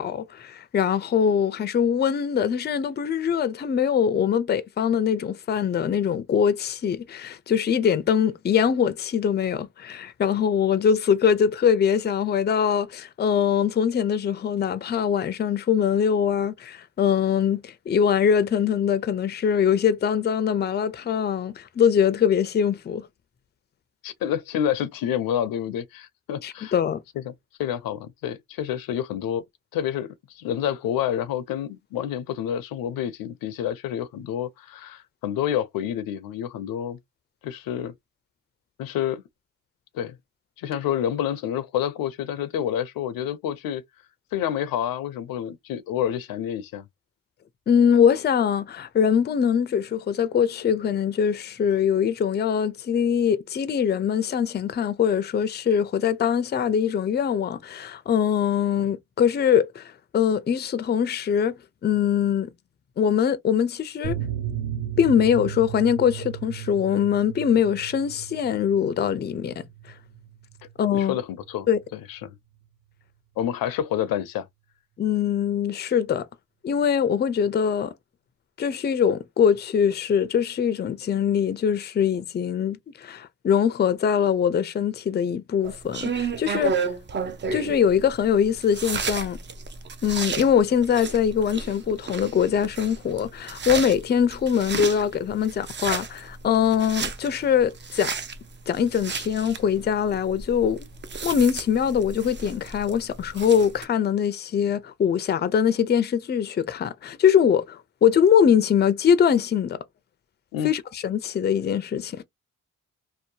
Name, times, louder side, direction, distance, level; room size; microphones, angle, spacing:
voice 1, 0.0-23.0 26.4-27.0 47.7-61.5 61.8-62.5 63.0-64.2 65.0-69.7 70.8-71.2 71.7-71.8 75.0-76.3 76.6-77.9 78.6-86.9 87.5-89.4 90.0-98.1 98.7-100.9 101.2-109.8 110.6-112.2, left 8 dB, 30° left, 0.4 m, -22 dB
voice 2, 24.0-26.7 27.2-27.3 27.6-29.4 29.7-37.0 37.4-37.9 38.8-39.2 39.9-40.1 40.6-43.8 44.3-46.9 70.9-72.4 73.4-74.5 110.5-110.7, left 10 dB, 85° left, 0.6 m, -28 dB
sound 1, 64.0-71.1 71.4-71.5 71.8-71.9, right 10 dB, 90° right, 0.7 m, -35 dB
sound 2, 85.6-103.8, right 5 dB, 35° right, 0.5 m, -33 dB
2.7 x 2.1 x 2.7 m
cardioid pair, 75°, 34 cm